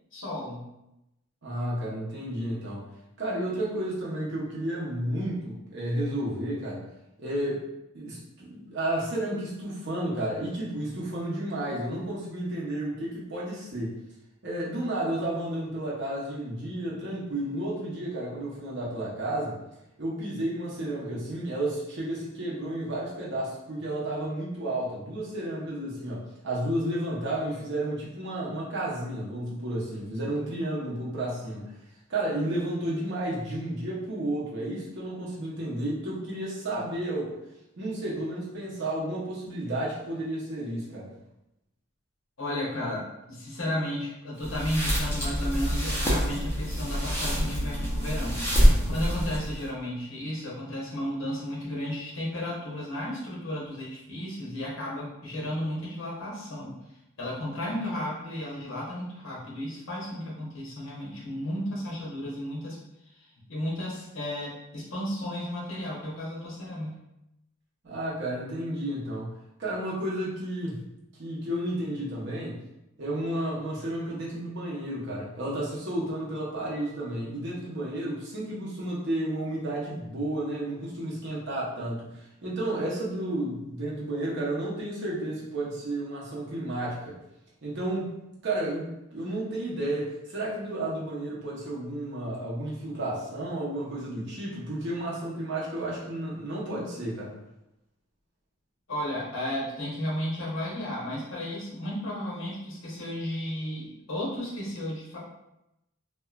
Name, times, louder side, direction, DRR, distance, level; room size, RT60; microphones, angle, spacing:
voice 1, 0.1-0.7 42.4-48.4 48.9-56.7 57.2-62.8 63.5-66.9 98.9-105.2, left 1 dB, 65° left, -4 dB, 0.9 m, -33 dB
voice 2, 1.4-2.8 3.2-6.8 7.2-7.7 7.9-13.9 14.4-19.6 20.0-31.6 32.1-37.4 37.8-41.1 67.8-69.3 69.6-70.8 71.2-72.6 73.0-87.2 87.6-88.1 88.4-97.3, right 1 dB, 55° right, -5 dB, 0.8 m, -32 dB
sound 1, 44.4-49.7, equal, 10° left, 0.6 m, -25 dB
2.9 x 2.3 x 2.3 m, 0.88 s
head